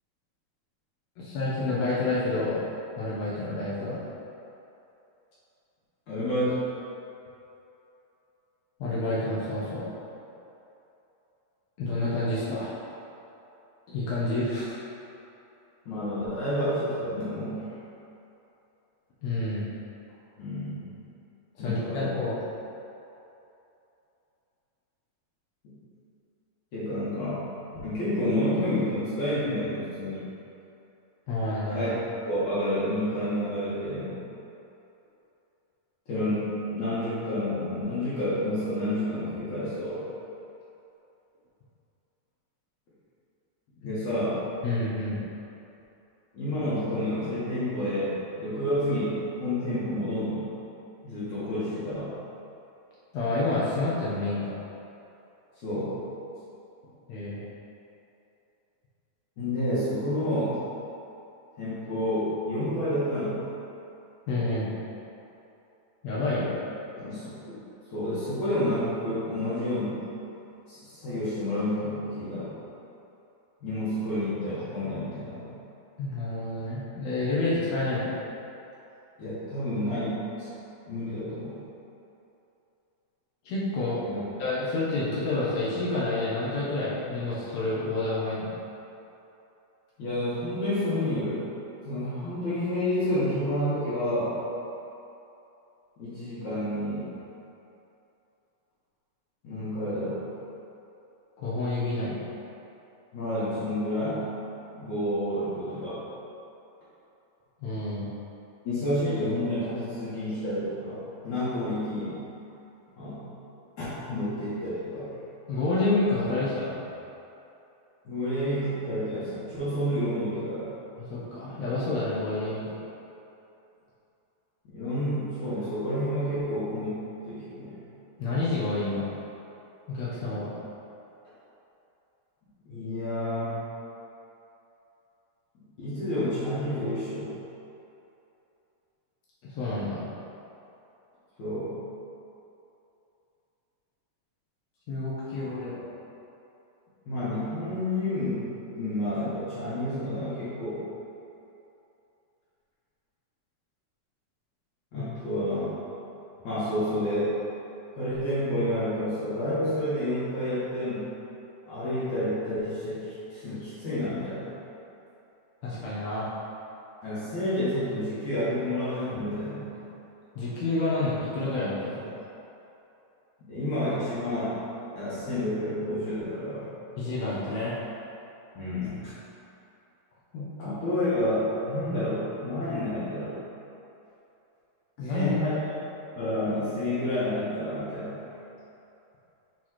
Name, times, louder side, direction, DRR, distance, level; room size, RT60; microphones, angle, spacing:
voice 1, 1.2-2.6 3.0-4.0 8.8-9.9 11.8-12.8 13.9-14.8 19.2-19.7 21.6-22.4 31.3-31.9 44.6-45.2 53.1-54.5 57.1-57.4 64.3-64.7 66.0-66.5 76.0-78.1 83.4-84.0 84.4-88.6 101.4-102.2 107.6-108.1 115.5-116.8 121.1-122.8 128.2-129.1 129.9-130.5 139.4-140.1 144.9-145.9 154.9-155.1 165.6-166.3 170.3-172.1 177.0-177.8 180.3-180.8 185.0-185.6, left 2 dB, 85° left, -9 dB, 1.5 m, -29 dB
voice 2, 6.1-6.5 15.9-17.6 20.4-20.9 21.6-22.0 25.6-25.7 26.7-27.4 27.8-30.2 31.7-31.9 32.3-34.2 36.1-40.0 43.8-44.4 46.3-50.4 51.0-52.1 55.6-56.0 59.4-60.6 61.6-63.4 67.0-67.6 67.9-70.0 70.7-72.5 73.6-75.4 79.2-80.5 80.9-81.6 84.0-84.2 90.0-91.4 91.9-94.4 96.0-97.0 99.4-100.2 103.1-104.2 104.7-106.0 108.6-112.2 113.0-113.2 113.8-115.2 118.0-120.7 124.6-127.0 127.2-127.8 132.6-133.6 135.5-137.3 141.4-141.7 147.1-148.5 148.7-150.9 154.9-155.7 156.4-157.3 158.0-161.0 161.7-164.5 167.0-169.7 173.5-174.6 175.0-176.7 178.5-179.1 180.6-183.4 185.1-185.6 186.2-188.2, left 1 dB, 60° left, -12 dB, 2.3 m, -29 dB
7.9 x 4.4 x 3.1 m, 2.9 s
omnidirectional pair, 4.6 m